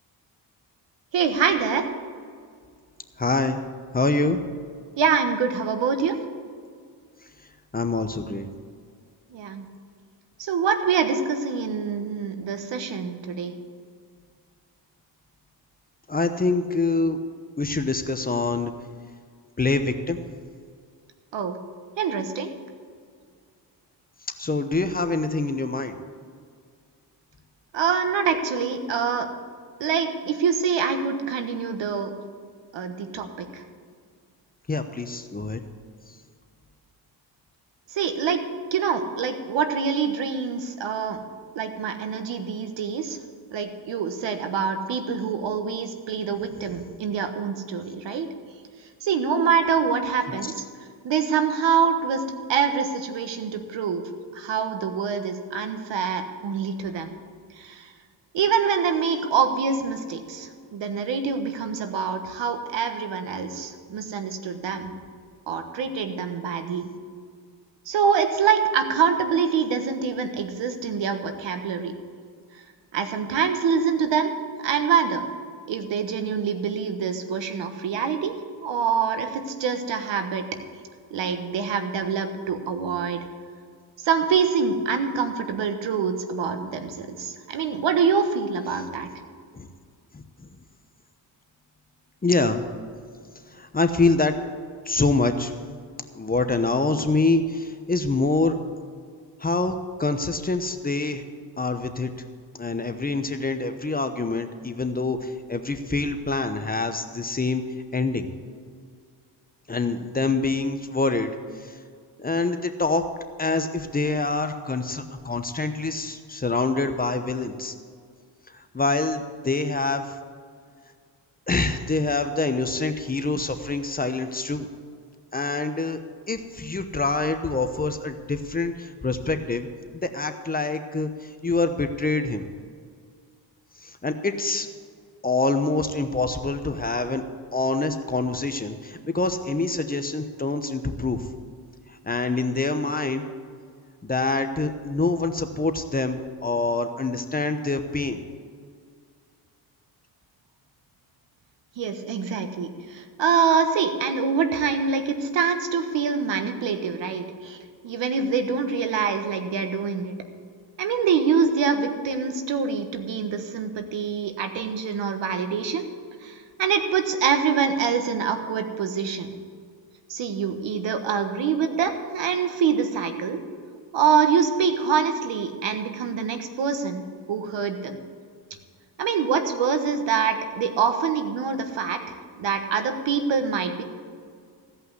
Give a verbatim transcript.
Hey, hi there. Hi, how are you? Yeah, I'm good. How about you? I'm also great. Yeah. So, what we are discussing in the session today? I think uh, we should discuss on play victim. Oh, interesting. So, do you have anything in your mind? Uh, not actually. Uh, like if you say, I would continue the uh, the topic. Yeah, please go ahead. See, like you know, like what really drains uh like my energy these days. Like you said about people who always play the victim in their own story, right? See, no matter what happens, they somehow twist every situation to prove how the world is unfair only to them. Even when they make obvious mistakes, the narrative becomes about how everyone else misunderstood them or treated them badly. So it's like accountability doesn't even exist in their vocabulary. I sometimes listen to them and wonder if they genuinely believe this version of reality or if it's just a habit like they have developed to avoid some facing uncomfortable truths about themselves. I mean, what do you feel about that? Yeah, I feel that so much. What annoys me is more how consistent they are with it. And every incident, every argument, even though every failed plan has the same ending. And them being worried and they talked as if they are cons- constantly s- surrounded by villains while they have they have the innocent hero suffering silence too. And uh, if you try to offer a different perspective they act like uh, you are betrayed him, and it's almost impossible to have an honest conversation because any suggestion turns into proof, and in their mind that uh, no one supports them or understands their pain. Yes, exactly. Uh, see, and over time, like it starts to feel manipulative, right? Even if they don't realize like they are doing it. I mean, they use their victim story to gain the sympathy, attention, or validation, and it puts everyone else in awkward position. See, you either agree with them and feed the cycle, or you speak honestly and become the next person who hurt them. I mean, what's worse is that they often ignore the fact that other people might be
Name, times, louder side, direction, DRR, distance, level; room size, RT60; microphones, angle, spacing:
voice 1, 1.1-1.9 5.0-6.2 9.3-9.6 10.4-13.5 21.3-21.5 22.0-22.5 27.7-29.3 29.8-32.1 32.7-33.6 37.9-38.4 38.7-41.2 41.5-43.2 43.5-48.3 49.0-50.6 51.0-52.2 52.5-54.0 54.3-57.2 57.6-57.9 58.3-64.9 65.5-66.9 67.9-71.9 72.9-74.3 74.6-75.2 75.7-78.3 78.6-80.5 81.1-83.2 84.0-89.1 151.8-160.1 160.8-165.9 166.2-169.3 170.1-173.4 173.9-177.0 177.3-178.0 179.0-183.8, right 6 dB, 75° right, 8 dB, 1.4 m, -25 dB
voice 2, 3.2-3.6 3.9-4.4 7.7-8.5 16.1-17.2 17.6-18.7 19.6-20.2 24.4-26.0 34.7-35.6 89.5-89.7 90.1-90.2 92.2-92.6 93.6-94.5 94.9-95.5 96.1-98.6 99.4-101.2 101.6-102.1 102.6-107.6 107.9-108.3 109.7-111.3 112.2-113.0 113.4-117.7 118.7-120.1 121.5-124.7 125.3-126.0 126.3-129.7 129.9-131.1 131.4-132.4 133.8-134.7 135.2-137.2 137.5-141.2 142.0-143.2 144.0-148.2, left 3 dB, 20° left, 8 dB, 0.9 m, -25 dB
16.0 x 5.7 x 8.0 m, 2.1 s
cardioid pair, 85°, 44 cm